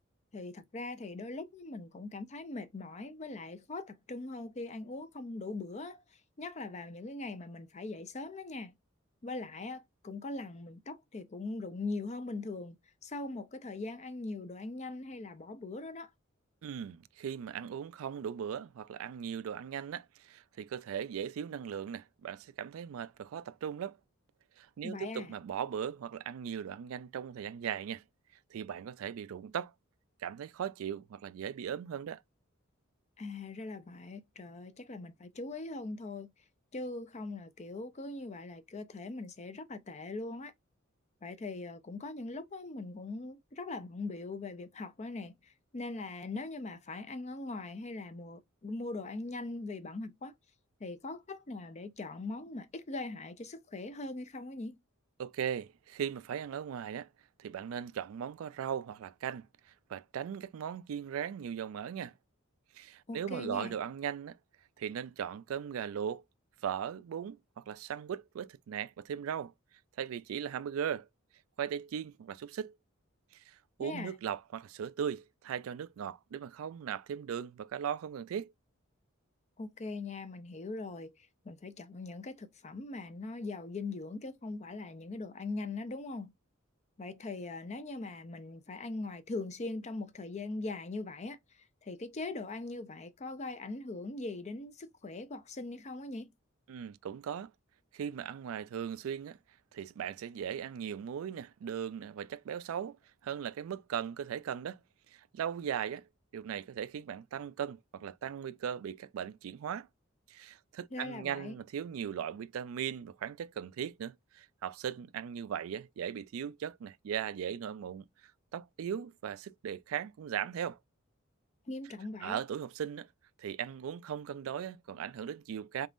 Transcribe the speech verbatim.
Thì thật ra thì đôi lúc á mình cũng cảm thấy mệt mỏi với lại khó tập trung hơn khi ăn uống không đủ bữa á, nhất là vào những cái ngày mà mình phải dậy sớm đó nha. Với lại á, cũng có lần mình tóc thì cũng rụng nhiều hơn bình thường sau một cái thời gian ăn nhiều đồ ăn nhanh hay là bỏ bữa đó đó. Ừm, khi mà ăn uống không đủ bữa hoặc là ăn nhiều đồ ăn nhanh á thì cơ thể dễ thiếu năng lượng nè, bạn sẽ cảm thấy mệt và khó tập trung lắm. Nếu tiếp Vậy tục à, mà bỏ bữa hoặc là ăn nhiều đồ ăn nhanh trong thời gian dài nha thì bạn có thể bị rụng tóc, cảm thấy khó chịu hoặc là dễ bị ốm hơn đó. à ra là vậy, trời ơi, chắc là mình phải chú ý hơn thôi, chứ không là kiểu cứ như vậy là cơ thể mình sẽ rất là tệ luôn á. Vậy thì, ờ, cũng có những lúc á, mình cũng rất là bận bịu về việc học nữa nè, nên là nếu như mà phải ăn ở ngoài hay là mua mua đồ ăn nhanh vì bận học á, thì có cách nào để chọn món mà ít gây hại cho sức khỏe hơn hay không á nhỉ? Ok, khi mà phải ăn ở ngoài á thì bạn nên chọn món có rau hoặc là canh và tránh các món chiên rán nhiều dầu mỡ nha. Nếu OK mà nha, gọi đồ ăn nhanh á thì nên chọn cơm gà luộc, phở, bún hoặc là sandwich với thịt nạc và thêm rau thay vì chỉ là hamburger, khoai tây chiên hoặc là xúc xích. thế Uống nước à? lọc hoặc là sữa tươi thay cho nước ngọt để mà không nạp thêm đường và calo không cần thiết. OK nha, mình hiểu rồi, mình phải chọn những cái thực phẩm mà nó giàu dinh dưỡng chứ không phải là những cái đồ ăn nhanh đó, đúng không? Vậy thì, ờ, nếu như mà mình phải ăn ngoài thường xuyên trong một thời gian dài như vậy á, thì cái chế độ ăn như vậy có gây ảnh hưởng gì đến sức khỏe của học sinh hay không á nhỉ? Ừ, cũng có. Khi mà ăn ngoài thường xuyên á thì bạn sẽ dễ ăn nhiều muối nè, đường nè và chất béo xấu hơn là cái mức cần cơ thể cần đó. Lâu dài á, điều này có thể khiến bạn tăng cân hoặc là tăng nguy cơ bị các bệnh chuyển hóa. Thức Ra là ăn nhanh vậy. mà thiếu nhiều loại vitamin và khoáng chất cần thiết nữa. Học sinh ăn như vậy á, dễ bị thiếu chất nè, da dễ nổi mụn, tóc yếu và sức đề kháng cũng giảm theo. Nghiêm trọng Ở vậy? tuổi học sinh á, thì ăn uống không cân đối á, còn ảnh hưởng đến chiều cao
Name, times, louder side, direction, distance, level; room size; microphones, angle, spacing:
voice 1, 0.3-8.7 9.2-12.8 13.0-16.1 24.8-25.3 33.2-36.3 36.7-40.5 41.2-50.3 50.8-54.7 63.1-63.8 73.8-74.1 79.6-86.3 87.0-96.3 110.9-111.6 121.7-122.4, left 2 dB, 35° left, 0.5 m, -41 dB
voice 2, 16.6-24.0 24.6-28.0 28.5-29.7 30.2-32.2 55.2-57.1 57.4-59.5 59.9-62.1 62.7-64.4 64.8-66.2 66.6-69.5 70.0-71.1 71.6-72.7 73.3-78.5 96.7-97.5 97.9-99.4 99.7-103.0 103.2-104.8 105.1-106.1 106.3-109.9 110.3-120.8 122.2-123.1 123.4-125.9, right 8 dB, 80° right, 0.3 m, -38 dB
3.9 x 3.6 x 2.5 m
head